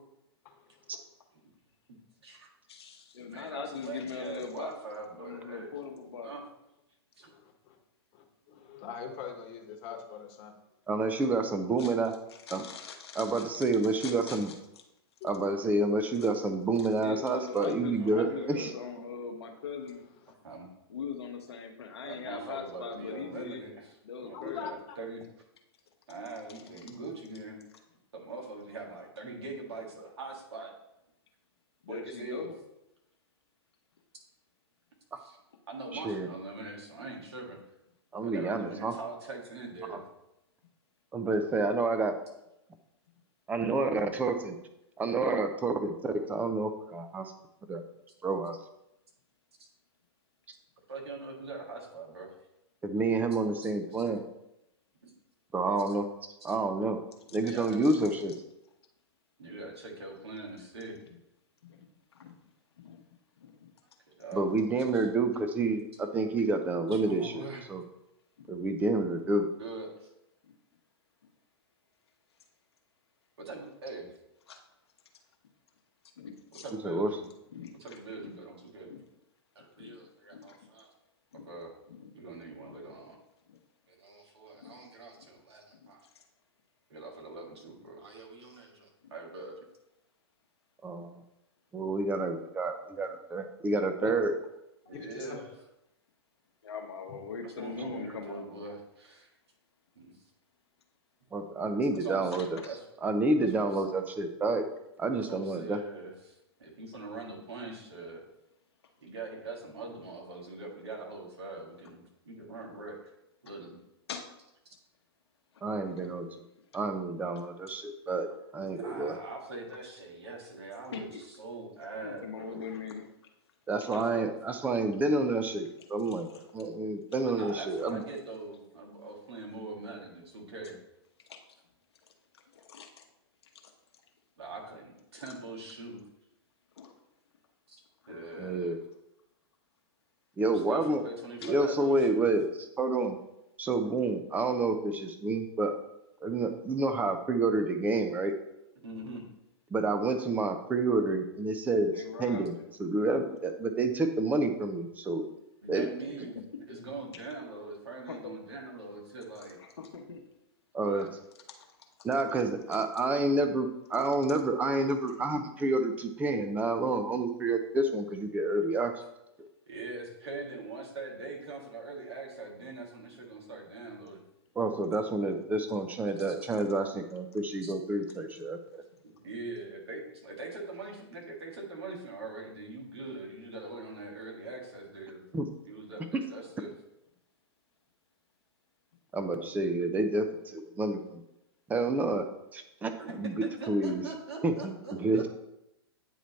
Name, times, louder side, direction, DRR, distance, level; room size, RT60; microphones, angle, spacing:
voice 1, 0.4-0.9 7.2-7.8 8.1-10.5 14.0-14.2 15.2-15.5 24.3-24.9 94.0-94.1 94.9-95.4, left 7 dB, 40° left, 1 dB, 1.2 m, -43 dB
voice 2, 2.7-4.8 5.1-6.3 11.8-11.9 12.5-13.7 14.0-14.6 16.8-20.0 20.9-23.7 24.0-24.8 31.8-32.6 57.3-57.9 61.1-61.2 61.6-62.3 62.8-63.0 63.4-63.7 68.4-68.6 69.1-69.2 70.4-70.5 74.5-74.6 76.2-76.6 77.5-77.7 78.2-78.4 78.8-79.0 79.8-80.0 80.3-80.6 81.3-81.5 81.9-82.1 82.7-82.8 83.5-83.6 84.5-84.8 85.2-85.3 85.7-85.9 86.1-86.2 96.6-98.5 102.3-102.5 114.1-114.3 115.5-115.6 117.3-117.4 120.9-121.3 122.0-123.1 131.3-131.4 132.3-133.0 136.8-136.9 138.0-138.5 141.4-141.5 151.9-152.6 158.1-158.3 159.6-160.2 176.1-176.2 176.5-176.6 178.9-179.0, left 6 dB, 70° left, 4 dB, 1.0 m, -42 dB
voice 3, 3.3-5.7 6.2-6.4 7.2-7.3 18.0-18.7 20.4-20.7 22.0-23.9 24.2-25.2 26.1-27.6 28.1-30.7 31.9-32.5 35.2-35.4 35.7-37.6 38.2-40.0 50.9-52.3 53.6-54.0 55.0-55.1 56.5-56.6 57.3-57.9 59.4-61.0 64.2-64.5 64.7-65.1 66.9-67.7 69.6-70.1 73.4-74.1 76.5-77.3 77.7-78.9 79.6-80.9 81.5-81.7 82.1-83.2 83.9-86.0 86.9-89.6 94.9-95.4 97.4-99.3 100.0-100.2 101.9-102.8 103.4-103.9 105.2-108.2 109.0-113.1 113.4-113.8 118.7-122.6 123.9-124.3 126.3-126.4 127.2-130.8 134.4-136.0 137.7-137.8 138.1-138.8 140.4-142.2 148.8-149.2 155.6-156.4 156.7-159.6 160.8-161.1 169.7-174.2 176.3-176.4 177.6-177.7 179.2-185.2 185.7-186.7 193.0-195.3, right 3 dB, 75° right, -1 dB, 1.7 m, -42 dB
voice 4, 10.9-12.1 12.5-12.6 13.2-14.5 15.2-18.7 35.9-36.3 38.1-38.9 39.9-40.0 41.1-42.1 43.5-44.6 45.0-47.3 47.7-47.8 48.2-48.6 52.8-54.2 55.5-56.1 56.4-57.0 57.3-58.3 64.3-67.8 68.5-69.5 76.8-77.1 90.8-91.2 91.7-94.3 101.3-102.6 103.0-104.6 105.0-105.8 115.6-116.3 116.7-118.3 118.5-119.2 123.7-128.0 138.4-138.8 140.4-141.0 141.4-143.2 143.6-145.7 146.2-148.3 149.7-152.5 152.8-155.2 155.7-155.9 160.7-161.1 162.0-168.9 174.6-178.8 185.3-185.5 189.1-191.2 191.7-192.3 192.5-192.9 193.2-193.3 193.7-194.0 194.4-195.3, right 2 dB, 10° right, 8 dB, 0.5 m, -29 dB
9.0 x 3.1 x 4.1 m, 0.87 s
hypercardioid pair, 110°, 14 cm